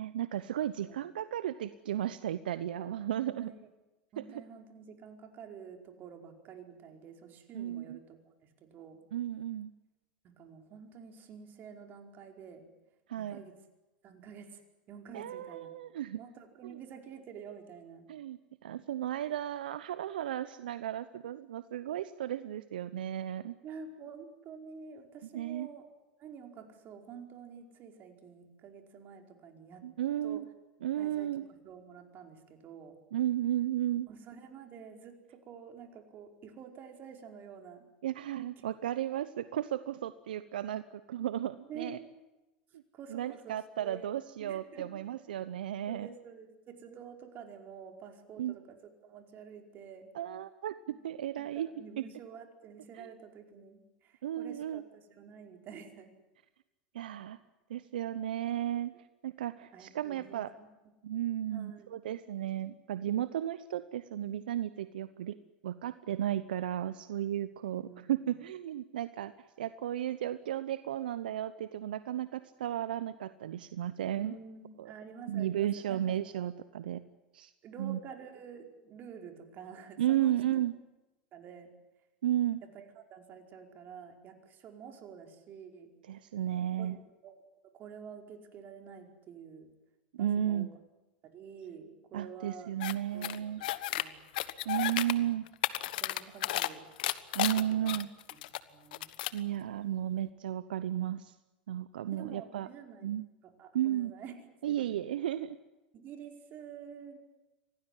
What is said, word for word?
え、なんかすごい時間かかるって聞きました、イタリアは。ほんとに、ほんとにほんとに時間かかるところばっかりみたいで、その州にもよるうん。と思うんですけど、うんうん。なんかもうほんとに申請の段階で、にはい。かげつ、さんかげつ、よんかげつみたいな、ほんと国ビザ切れてるよみたいな。いや、その間、ハラハラしながら過ごすのすごいストレスですよね。いや、ほんとに私ね。も何を隠そう、本当につい最近いっかげつまえとかにやっうん、とう滞在許可ん。証をもらったんですけど、うんうんうん。もうそれまでずっとこう、なんかこう、違法滞在者のような、いや、わかります。こそこそっていうか、なんかこう、ね、ね、こそこそ何かあったらどうして、しようって思いますよそうでね。すそうです。鉄道とかでもパスポートとうん。かずっと持ち歩いて、ああ、なんか偉い。身分証あって見せられた時に、うこれしかんうん。私はないみたいな。いや、ですよね。なんか、あ、やしかっぱり違法もやっぱうーん、そうはい。ですね。か地元の人ってそのビザについてよくり分かってないから、そういうこう、うん。なんか、いや、こういう状況でこうなんだよって言ってもなかなか伝わらなかったりしません？うん、こあ、ありますう、身分あります。なんかそ証明書とかの、で。うん。ローカルルールとか、うその人とんうん。かで、うん。やっぱり判断されちゃうから、役所もそうだし、です本人ね。もこれは受け付けられないっていうう場所が多かっん。たり、これあ、ですよはね。うーん。それにかなるうことがあっんうん。たんですよね。いや、もうめっちゃ分かります。なんかもうやっでも、あれぱじゃないでうん。すか。あ、ごめんうん。なさい。すいません。いえいえ。イギリス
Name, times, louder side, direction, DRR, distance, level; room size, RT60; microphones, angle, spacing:
voice 1, 0.0-3.5 4.2-4.4 7.5-8.0 9.1-9.7 13.1-13.4 15.1-16.2 16.7-16.8 18.1-23.5 25.3-25.7 29.8-30.5 30.8-31.5 33.1-34.1 38.0-42.0 43.1-46.1 48.4-48.6 50.1-51.7 52.0-52.1 52.9-53.1 54.2-54.9 56.9-57.4 57.7-58.9 59.2-60.5 61.0-65.4 65.6-69.3 69.6-74.3 74.8-74.9 75.3-77.0 77.3-77.5 77.8-78.0 80.0-80.7 82.2-82.6 86.1-87.0 90.2-90.7 92.1-93.6 94.6-95.5 97.3-98.1 99.3-101.3 101.7-102.7 103.0-103.3 103.7-104.1 104.6-105.6, right 11 dB, 75° right, 14 dB, 0.9 m, -34 dB
voice 2, 2.8-3.7 4.1-9.0 10.2-12.7 13.1-13.6 14.0-14.6 14.9-15.7 16.2-18.1 23.6-25.8 26.2-29.9 30.2-30.4 31.0-33.0 34.1-37.9 38.6-38.7 41.7-42.0 42.9-44.1 44.4-45.0 45.9-50.1 50.9-51.0 51.4-56.1 58.1-58.3 59.7-60.7 61.5-62.0 67.7-68.1 74.1-76.5 77.6-80.4 81.3-81.7 82.7-82.8 83.1-85.9 86.8-87.3 87.7-89.7 90.1-90.7 91.2-92.7 93.1-94.2 96.0-96.9 97.7-97.9 98.3-99.1 102.1-103.1 103.4-105.0 105.9-107.2, right 6 dB, 40° right, 4 dB, 4.9 m, -49 dB
sound 1, 92.8-92.9 93.2-94.0 94.3-95.1 95.5-96.7 97.0-98.6 98.9-99.4, left 16 dB, 70° left, 1.2 m, -33 dB
25.5 x 18.0 x 9.9 m, 1.0 s
hypercardioid pair, 95°, 5 cm